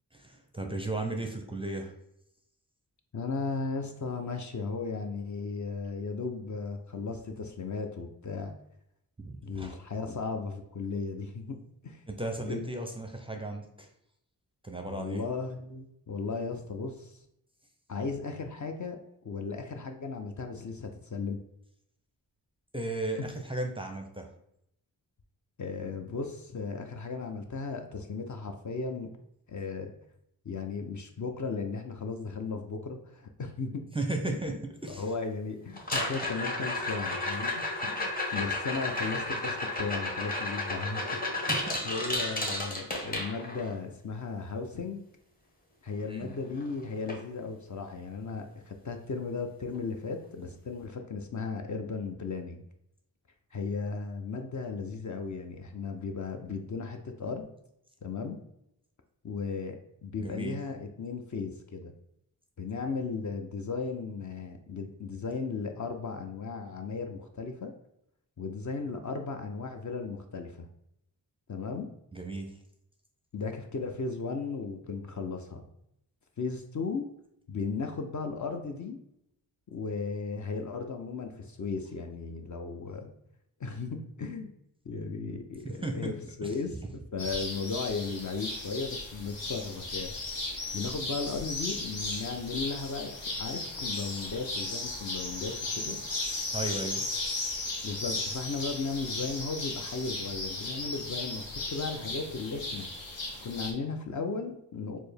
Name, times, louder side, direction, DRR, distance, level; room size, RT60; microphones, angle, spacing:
voice 1, 0.1-1.9 9.2-9.7 12.1-13.9 14.6-15.3 22.7-24.3 33.9-34.6 34.8-35.0 41.5-41.8 46.1-46.3 60.2-60.6 72.1-72.6 85.6-86.1 86.4-86.5 87.2-87.3 96.5-97.0, right 2 dB, 15° right, 3 dB, 0.5 m, -35 dB
voice 2, 3.1-8.5 9.4-11.6 11.8-12.0 12.5-12.6 14.9-17.2 17.9-19.0 19.2-21.4 23.2-23.3 25.6-29.1 29.5-29.9 30.4-33.8 34.4-34.6 34.9-37.5 37.8-41.1 41.9-45.0 45.8-52.6 53.5-57.5 58.0-58.4 59.2-59.8 60.0-61.9 62.6-67.7 68.4-70.7 71.5-71.9 73.3-75.6 76.4-77.0 77.5-79.0 79.7-83.1 83.6-84.5 84.9-90.2 90.7-93.1 93.4-96.0 97.8-102.9 103.4-105.0, left 4 dB, 45° left, 5 dB, 0.5 m, -36 dB
sound 1, 35.8-43.7 46.0-46.1 46.3-46.7 47.1-47.2 47.8-47.9 49.7-49.8, left 2 dB, 20° left, 1.0 m, -32 dB
sound 2, 87.2-103.7, left 2 dB, 75° left, 0.9 m, -36 dB
4.3 x 2.0 x 3.3 m, 0.76 s
cardioid pair, 40°, 43 cm